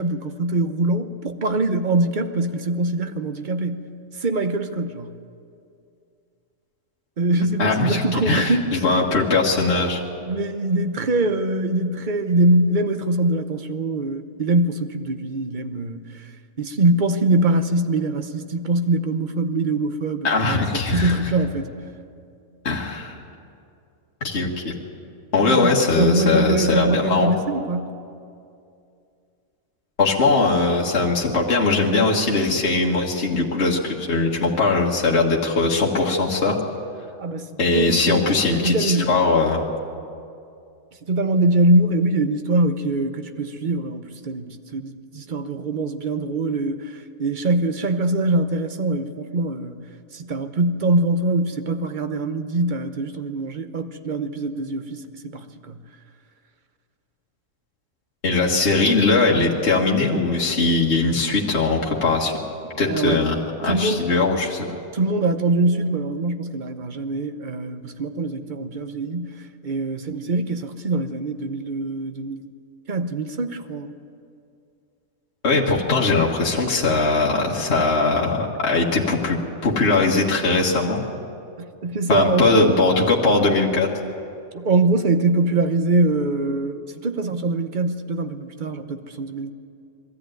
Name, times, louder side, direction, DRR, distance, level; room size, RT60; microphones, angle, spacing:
voice 1, 0.0-3.9 4.2-5.1 7.2-9.0 10.2-16.3 16.6-21.7 25.5-28.0 37.2-39.2 41.1-49.8 50.1-55.8 62.8-63.2 63.6-64.1 64.9-72.4 72.9-73.9 81.6-82.7 84.5-89.5, right 2 dB, 40° right, 8 dB, 0.9 m, -23 dB
voice 2, 7.6-10.0 20.2-21.2 22.6-23.2 24.2-24.7 25.3-27.3 30.0-36.6 37.6-39.7 58.2-62.3 62.8-64.7 75.4-81.0 82.1-83.9, left 3 dB, 50° left, -2 dB, 1.9 m, -20 dB
22.0 x 14.0 x 9.1 m, 2.5 s
omnidirectional pair, 1.5 m